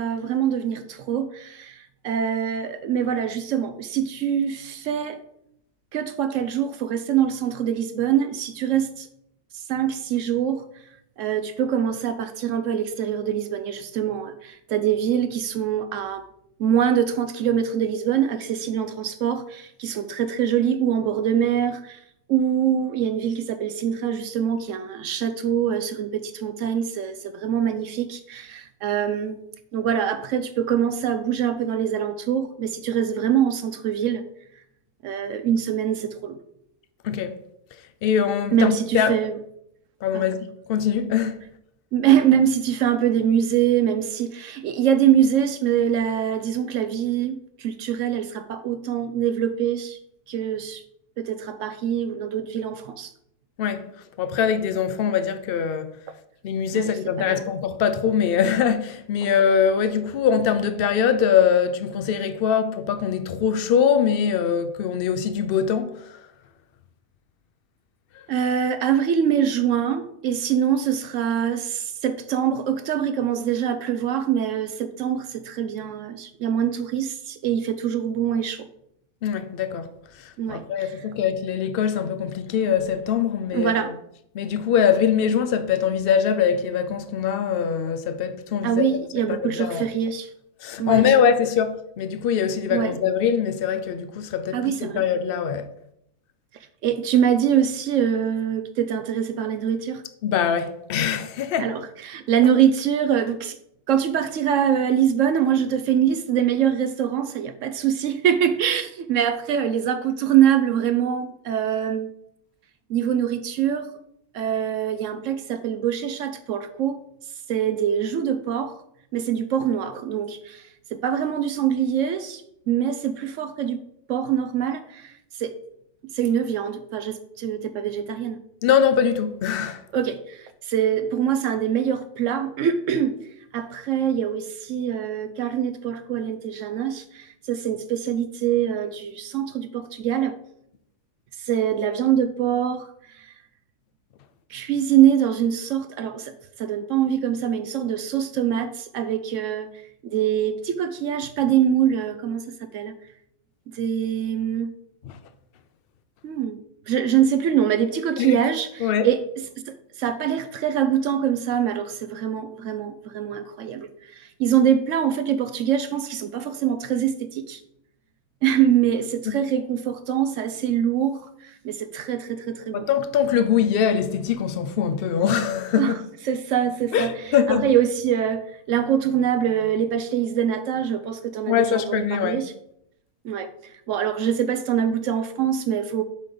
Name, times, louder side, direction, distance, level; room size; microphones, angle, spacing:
voice 1, 0.0-5.2 5.9-9.1 9.5-10.6 11.2-16.2 16.6-22.0 22.3-29.4 29.7-34.2 35.0-36.4 38.5-39.4 40.1-40.3 41.9-50.0 50.3-50.8 51.2-53.1 56.7-57.5 68.3-78.6 80.4-80.9 83.5-83.9 88.6-90.3 90.8-91.1 92.7-93.0 94.5-95.0 96.8-100.0 101.6-103.6 103.9-112.1 112.9-113.9 114.3-117.0 117.5-118.8 119.1-123.8 124.1-125.6 126.1-128.4 129.9-133.1 133.5-140.3 141.4-143.3 144.5-149.7 150.0-152.9 153.7-154.7 156.2-156.6 156.9-159.2 159.7-167.6 168.4-172.9 175.8-175.9 176.3-182.5 183.2-186.0, right 9 dB, 70° right, 0.8 m, -24 dB
voice 2, 37.0-37.4 38.0-39.2 40.0-41.3 53.6-53.9 54.2-55.9 56.4-66.0 79.2-79.9 80.2-83.7 84.3-88.9 89.3-89.8 90.6-95.7 100.2-101.7 128.6-129.8 155.1-155.2 158.2-158.4 158.8-159.1 172.7-176.0 176.9-177.6 181.5-182.4, left 8 dB, 65° left, 0.5 m, -22 dB
7.5 x 5.3 x 3.7 m
omnidirectional pair, 1.6 m